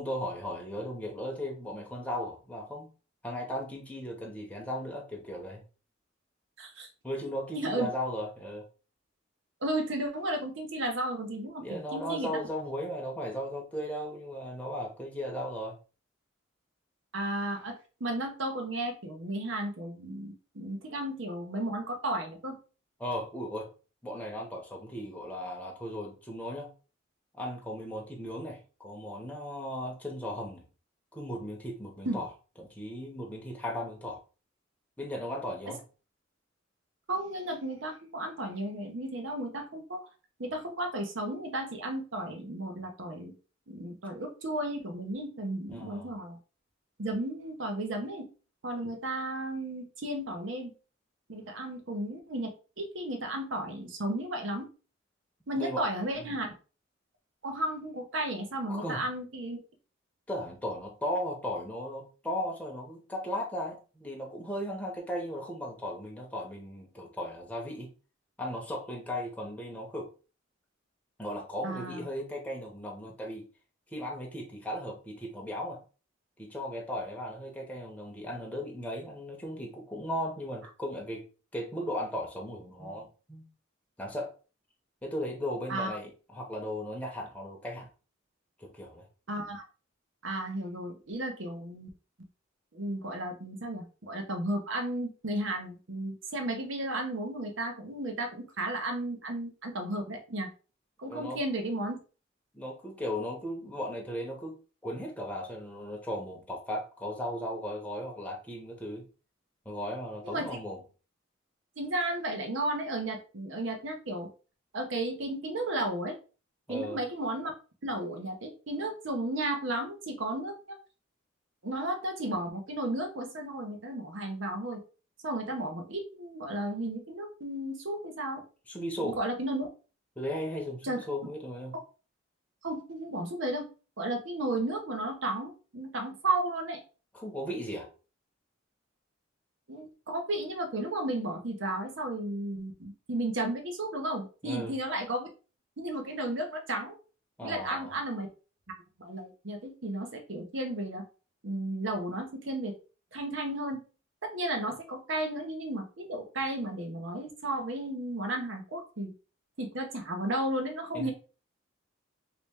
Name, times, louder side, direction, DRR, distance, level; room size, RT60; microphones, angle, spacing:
voice 1, 0.0-2.9 3.2-5.6 7.0-8.7 11.6-15.8 23.0-23.7 24.0-26.7 27.3-30.6 31.1-32.3 32.6-34.2 35.0-35.8 45.7-46.1 55.5-55.8 56.1-56.3 58.7-59.0 60.3-67.9 68.4-70.1 71.2-73.5 73.9-75.8 76.4-81.3 81.5-83.5 84.0-84.3 85.0-87.9 88.6-89.1 101.1-101.4 102.5-109.1 109.6-110.8 116.7-117.0 128.7-129.2 130.2-131.7 137.1-137.9 144.4-144.7 147.4-147.9 160.9-161.1, equal, 10° left, -1 dB, 0.8 m, -36 dB
voice 2, 6.6-6.9 7.5-7.9 9.6-12.3 17.1-17.7 18.0-22.5 32.0-32.2 35.7-35.8 37.1-40.0 40.4-43.3 43.7-46.4 47.0-48.3 48.6-50.7 51.3-52.5 52.8-54.7 55.5-56.5 57.4-59.6 71.6-72.0 85.7-85.9 89.3-89.6 90.2-91.9 92.7-100.5 101.0-102.0 110.2-110.5 111.8-114.3 114.7-116.2 116.7-117.5 117.8-120.8 121.6-124.8 125.2-128.4 129.0-129.7 130.8-131.0 132.6-133.7 134.0-136.8 139.7-145.3 145.8-147.0 147.4-148.3 149.0-151.0 151.4-152.7 153.1-153.8 154.3-159.1 159.6-161.1, right 1 dB, 75° right, 4 dB, 0.9 m, -34 dB
3.2 x 2.9 x 3.4 m, 0.35 s
head